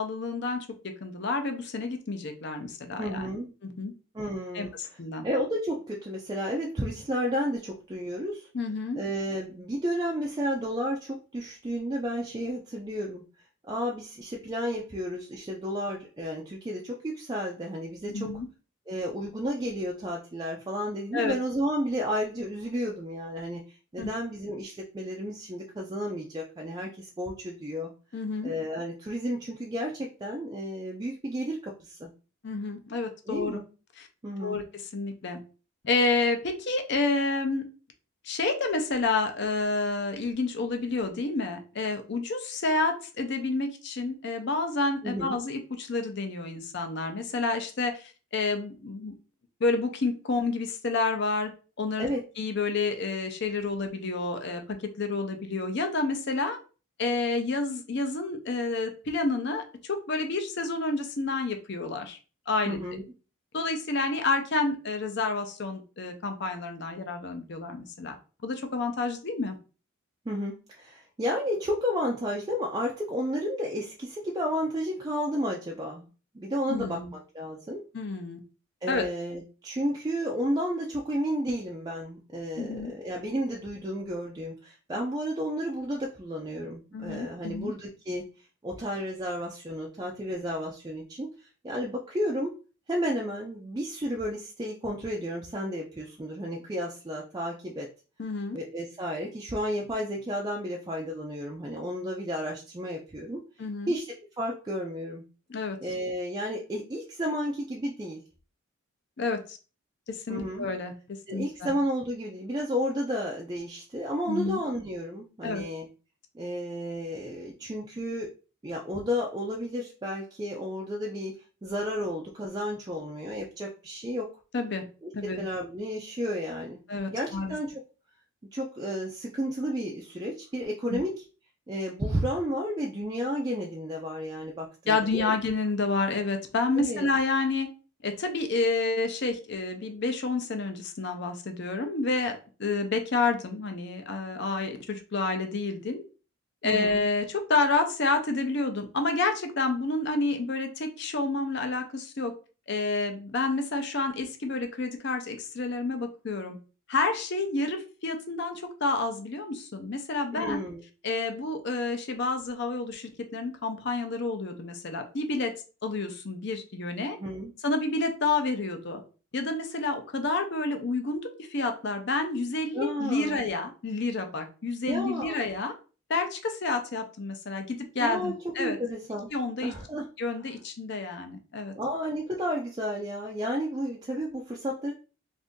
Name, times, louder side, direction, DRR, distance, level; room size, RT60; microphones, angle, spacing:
voice 1, 0.0-3.4 3.6-3.9 4.5-4.7 5.0-5.2 8.5-9.0 18.1-18.5 21.1-21.4 24.0-24.1 28.1-28.5 32.4-33.6 34.0-34.1 34.4-35.4 35.8-37.6 38.2-49.1 49.6-51.5 51.8-52.1 52.4-56.6 57.0-62.2 62.5-62.8 63.5-68.2 68.4-69.6 76.7-77.1 77.9-78.4 78.9-79.0 82.6-82.9 86.9-87.7 98.2-98.6 103.6-103.9 105.5-105.8 109.2-109.6 110.1-110.9 111.3-111.7 114.3-114.6 115.4-115.6 124.5-124.8 125.1-125.4 126.9-127.5 130.9-131.0 134.9-137.7 138.0-146.0 146.6-152.3 152.7-156.6 156.9-160.6 161.0-165.5 165.8-167.2 167.6-169.0 169.3-175.7 176.1-178.8 179.3-179.7 180.2-181.7, left 3 dB, 50° left, 6 dB, 0.5 m, -29 dB
voice 2, 3.0-3.5 4.1-4.7 5.2-8.5 8.9-13.2 13.6-18.3 18.9-27.9 28.4-32.1 33.3-33.7 34.2-34.6 45.0-45.4 52.0-52.2 62.6-63.0 70.3-76.1 76.3-77.8 78.8-92.6 92.9-97.9 98.5-103.4 103.9-105.2 105.8-108.2 110.3-110.7 111.3-115.9 116.3-118.3 118.6-124.3 125.0-126.8 127.1-127.7 128.5-131.2 131.7-135.3 136.8-137.1 146.6-147.0 160.3-160.8 167.2-167.5 172.7-173.4 174.9-175.4 178.0-179.3 179.6-180.0 181.7-184.9, equal, 20° right, -1 dB, 0.3 m, -32 dB
2.6 x 2.5 x 3.6 m, 0.35 s
head